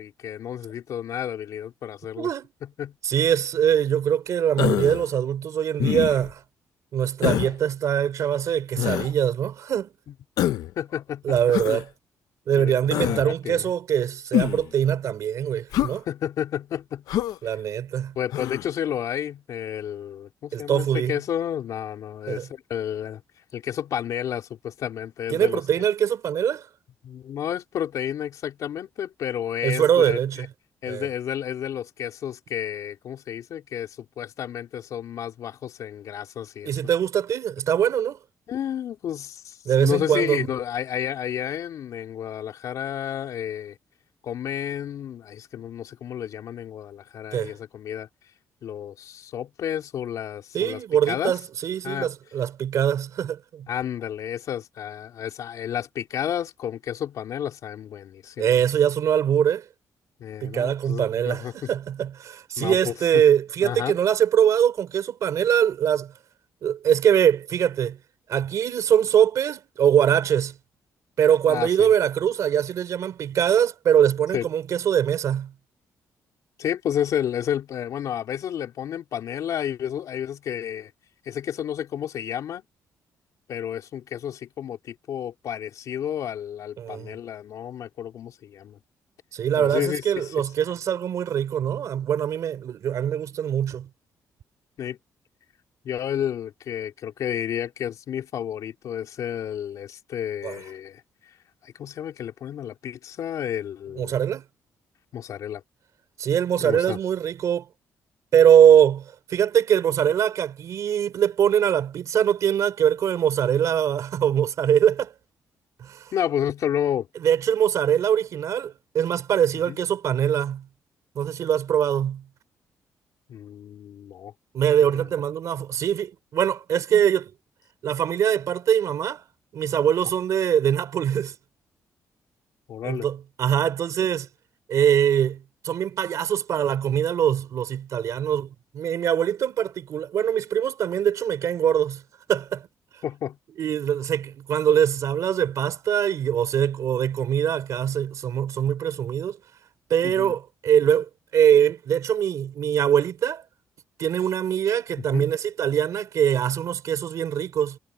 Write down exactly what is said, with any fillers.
y que no necesito nada de habilidad para hacerlo. Sí, es, eh, yo creo que la mayoría de los adultos hoy en día, nuestra dieta está hecha a base de quesadillas, ¿no? La verdad. Deberían de inventar un queso que sea proteína también, güey, ¿no? La neta. Pues, pues de hecho sí lo hay. El, ¿cómo se El llama tofu. este queso? No, no, Eh, es el, el queso panela, supuestamente. Es ¿Tiene de los... proteína el queso panela? No es proteína exactamente, pero Es es suero de de, leche. es de, Eh, es de, es de los quesos que, ¿cómo se dice? Que supuestamente son más bajos en grasas y ¿Y si eso. te gusta a ti? Está bueno, ¿no? Mm, Pues De vez no en sé si cuando. no, a- allá, allá en, en Guadalajara eh, comen, ay, es que no, no sé cómo les llaman en Guadalajara y ¿Qué? esa comida, los sopes o las o las Sí, gorditas, picadas. sí, sí, Ah, las, las picadas. ándale, esas, ah, esa- eh, las picadas con queso panela saben Eh, buenísimo. Eso ya sonó albur, ¿eh? Eh, no, Picada con pues, panela. Sí, no, pues, este, fíjate que ajá, no las he probado con queso panela. Las, es que ve, fíjate, aquí son sopes o guaraches, pero cuando ah, he ido a sí, Veracruz, allá sí les llaman picadas, pero les ponen sí. como un queso de mesa. Sí, pues es el, es el, eh, bueno, a veces le ponen panela, hay veces, hay veces que ese queso no sé cómo se llama, pero es un queso así como tipo parecido al, al Mm, panela, no me acuerdo cómo se llama. Sí, la Pero verdad sí, es sí, que sí, sí, los sí. quesos es algo muy rico, ¿no? A- Bueno, a mí me, yo- a mí me gustan mucho. Sí. Yo el que creo que diría que es mi favorito es el, Ah, este, ay, ¿cómo se llama el que le ponen a la pizza? El ¿Mozzarella? mozzarella. Sí, el El mozzarella es mozzarella. muy rico, pero fíjate que el mozzarella que aquí le ponen a la pizza no tiene nada que ver con el mozzarella o mozzarella. No, pues esto luego. De hecho, el mozzarella original es más parecido al queso panela. No sé si lo has probado. Mm, No, Me de ahorita te no. mando una fo- Sí, fi- bueno, es que yo, la familia de parte de mi mamá, mis abuelos son de, de Nápoles. Órale. Ento- Ajá, entonces eh, son bien payasos para la comida los, los italianos. Mi, mi abuelito en particular, bueno, mis primos también, de hecho, me caen gordos. Y se- cuando les hablas de pasta y, o sea, o de comida acá se- son, son muy presumidos. Ujú, Pero, eh, luego, eh, de hecho, mi, mi abuelita tiene una amiga que ujú. también es italiana que hace unos quesos bien ricos.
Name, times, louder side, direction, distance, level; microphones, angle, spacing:
voice 1, 0.0-2.3 2.6-2.9 10.1-10.2 10.8-11.4 12.6-13.7 16.1-17.0 18.2-23.2 23.5-25.6 27.0-30.5 30.8-36.8 38.5-43.8 44.2-48.1 48.6-50.8 51.1-51.3 51.8-52.1 53.7-58.5 60.2-61.7 62.6-63.2 63.6-64.0 71.5-71.9 74.3-74.4 76.6-80.9 81.2-82.6 83.5-88.8 89.6-90.3 94.8-95.0 95.8-101.0 101.6-104.2 105.1-105.6 106.6-107.0 116.1-117.1 119.7-119.8 123.3-124.3 124.8-124.9 132.7-133.1 143.0-143.4 150.0-150.3 155.1-155.3, left 9 dB, 65° left, 3.9 m, -31 dB
voice 2, 2.2-2.5 3.0-6.4 6.9-9.9 11.2-11.9 12.5-16.0 17.4-18.2 20.5-21.2 22.3-22.5 25.3-26.7 29.6-30.5 30.9-31.1 36.6-38.2 39.7-40.5 47.3-47.5 50.5-53.7 58.4-59.7 60.4-66.1 66.6-68.0 68.3-70.6 71.2-75.5 86.8-87.1 89.3-93.9 100.4-100.6 104.0-104.4 106.2-107.7 108.3-115.1 115.8-116.1 117.2-120.7 121.2-122.2 124.5-127.3 127.8-129.2 129.5-131.3 132.8-134.3 134.7-142.0 142.3-142.7 143.6-149.4 149.9-153.4 154.0-157.8, right 9 dB, 60° right, 3.5 m, -22 dB
Human voice, 4.6-5.1 5.8-6.3 7.2-7.5 8.8-9.1 10.4-10.7 11.5-11.8 12.9-13.3 14.3-14.7 15.7-16.0 17.1-17.4 18.3-18.7, left 12 dB, 90° left, 0.7 m, -25 dB
cardioid pair, 150°, 6 cm